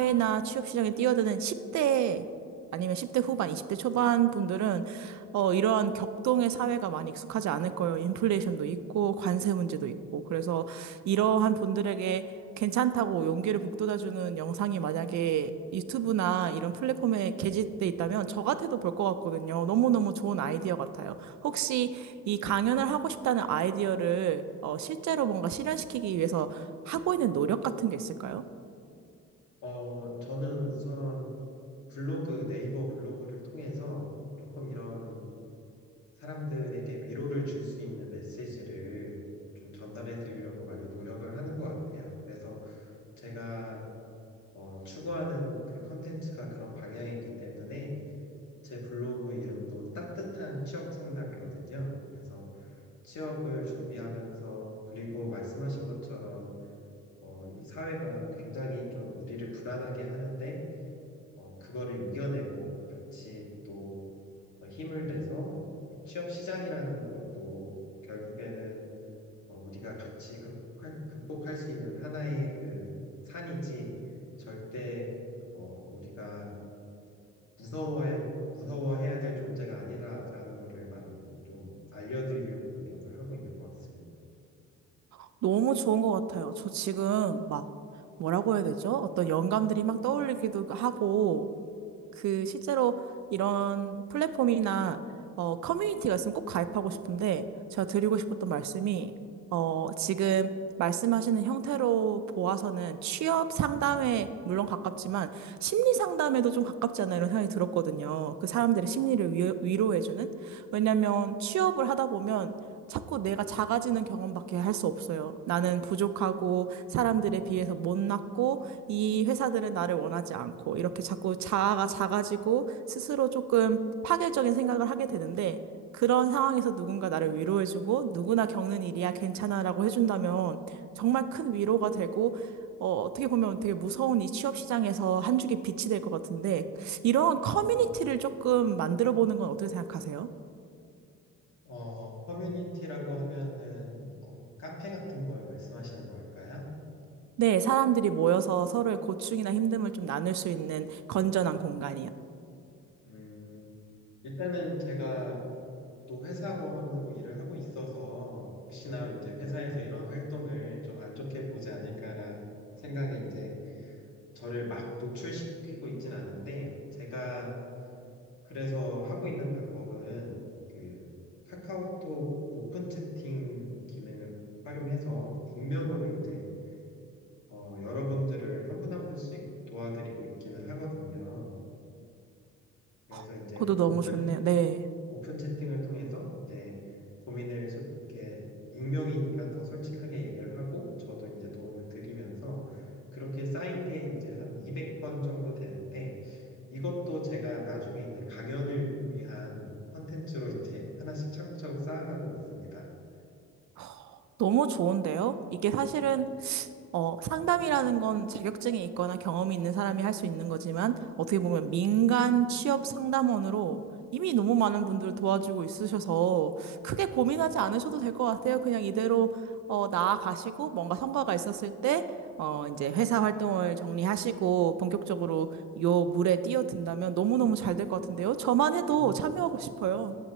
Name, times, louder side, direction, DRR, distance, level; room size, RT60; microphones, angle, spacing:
voice 1, 0.0-2.2 2.7-12.2 12.6-28.4 85.2-87.6 88.2-91.5 92.2-93.0 93.3-95.0 95.4-97.4 97.7-99.1 99.5-100.5 100.8-112.5 112.9-125.6 125.9-130.6 131.0-132.5 132.8-140.3 147.4-152.1 183.1-183.3 183.6-184.8 203.8-206.7 206.9-213.8 214.1-219.4 219.7-222.0 222.4-225.5 225.8-230.2, right 9 dB, 65° right, 11 dB, 0.6 m, -28 dB
voice 2, 29.6-31.3 31.9-34.1 34.4-35.2 36.2-39.2 39.6-43.8 44.5-47.9 48.6-52.7 53.0-56.5 57.2-60.6 61.4-64.0 64.6-65.6 66.0-67.7 68.0-68.8 69.5-72.9 73.2-73.9 74.4-75.1 75.5-76.6 77.6-78.3 78.5-84.0 141.6-146.7 153.0-153.6 154.2-155.4 156.1-162.4 162.8-163.9 164.3-167.6 168.4-170.4 170.7-171.1 171.5-174.4 174.6-176.5 177.5-181.5 183.1-184.2 185.1-186.8 187.3-196.4 196.7-202.9, left 1 dB, 70° left, -3 dB, 2.7 m, -37 dB
17.0 x 7.5 x 3.1 m, 2.5 s
cardioid pair, 90°, 30 cm